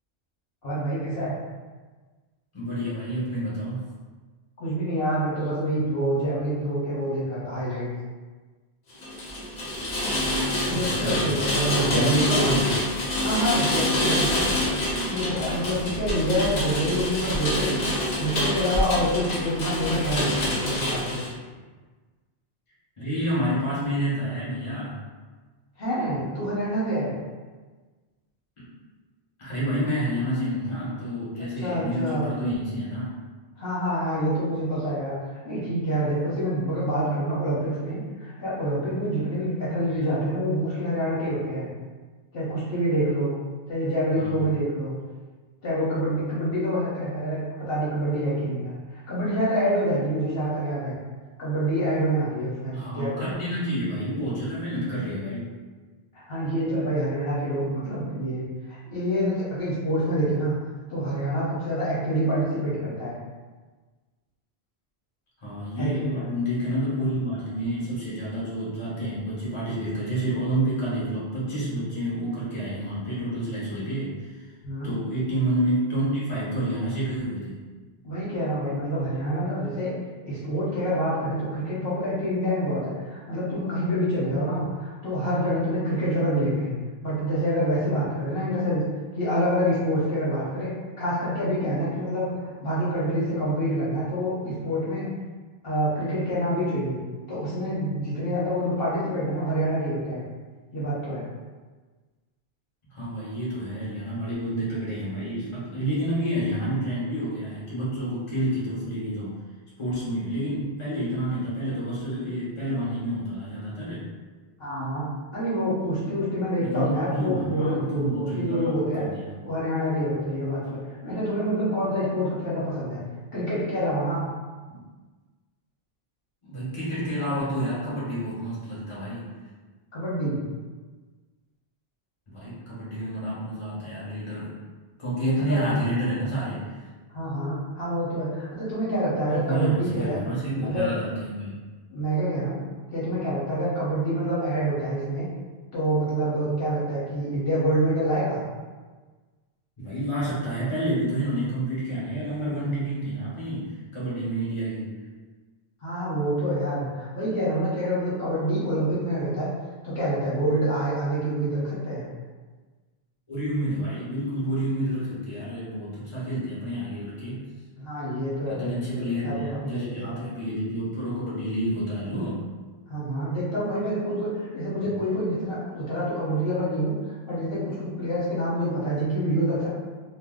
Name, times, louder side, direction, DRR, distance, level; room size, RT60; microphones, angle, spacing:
voice 1, 0.6-1.3 4.6-7.9 10.6-12.6 13.2-14.6 15.1-17.8 18.2-21.2 25.8-27.1 31.6-32.3 33.6-35.2 35.4-41.7 42.3-43.3 43.7-44.9 45.6-50.9 51.4-53.3 56.1-60.5 60.9-63.2 65.8-66.3 74.6-74.9 78.0-79.9 80.3-86.7 87.0-88.8 89.1-90.7 91.0-95.1 95.6-97.0 97.3-100.2 100.7-101.2 114.6-119.1 119.4-120.8 121.0-123.0 123.3-124.2 129.9-130.4 135.5-135.6 137.1-140.2 140.6-140.9 141.9-142.6 142.9-145.3 145.7-148.4 155.8-159.5 159.8-162.1 167.8-170.1 172.9-176.9 177.3-179.7, equal, 65° left, -9 dB, 1.1 m, -27 dB
voice 2, 2.5-3.8 10.7-11.3 11.8-12.6 23.0-25.0 28.6-28.7 29.4-33.2 35.5-35.9 44.2-44.4 52.7-55.5 65.4-74.5 74.8-77.6 102.9-109.4 109.8-114.1 116.6-119.4 124.7-124.8 126.4-129.3 132.3-134.6 135.0-136.9 139.3-141.6 149.8-154.9 163.3-167.5 168.5-172.5 174.8-174.9, right 1 dB, 30° left, -8 dB, 1.0 m, -29 dB
Rain, 8.9-21.3, left 1 dB, 50° left, 0.6 m, -26 dB
2.6 x 2.2 x 3.6 m, 1.3 s
omnidirectional pair, 1.1 m